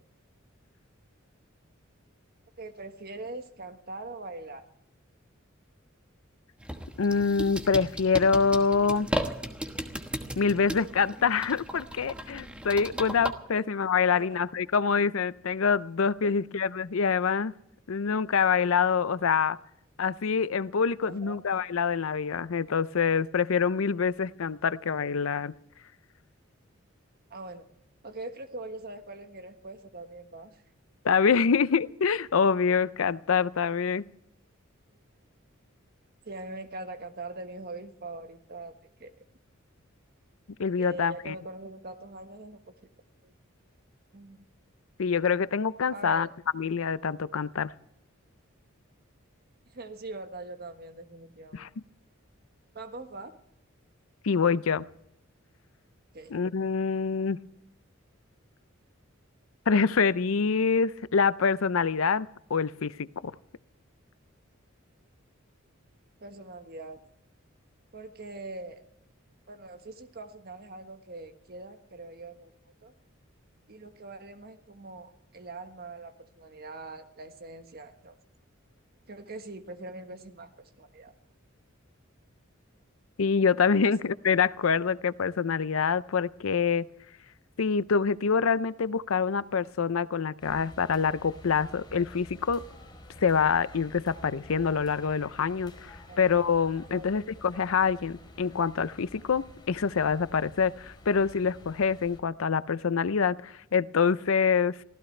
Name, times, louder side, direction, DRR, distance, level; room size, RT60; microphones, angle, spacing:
voice 1, 2.6-4.6 13.5-13.7 14.0-14.4 16.2-16.3 21.1-21.4 27.3-27.7 28.0-30.6 36.2-38.7 39.0-39.1 40.8-42.6 43.2-43.3 44.1-44.4 45.9-46.3 49.7-51.7 52.7-53.3 56.1-56.3 66.2-67.0 67.9-68.8 69.5-72.5 72.8-72.9 73.7-78.1 79.1-81.1 83.8-83.9 96.1-96.2 96.9-97.1, right 2 dB, 50° right, 8 dB, 1.4 m, -42 dB
sound 1, 6.6-13.3, equal, 5° right, 1.2 m, -36 dB
voice 2, 7.0-9.1 10.4-17.5 17.9-19.6 20.0-25.5 31.0-34.1 40.6-41.3 45.0-46.3 46.5-47.7 51.5-51.7 54.2-54.8 56.3-57.4 59.7-63.3 83.2-86.9 87.6-92.6 93.2-104.8, left 5 dB, 80° left, 17 dB, 0.6 m, -26 dB
sound 2, 90.4-102.2, left 1 dB, 20° left, 3.0 m, -50 dB
24.5 x 16.0 x 3.3 m, 0.77 s
head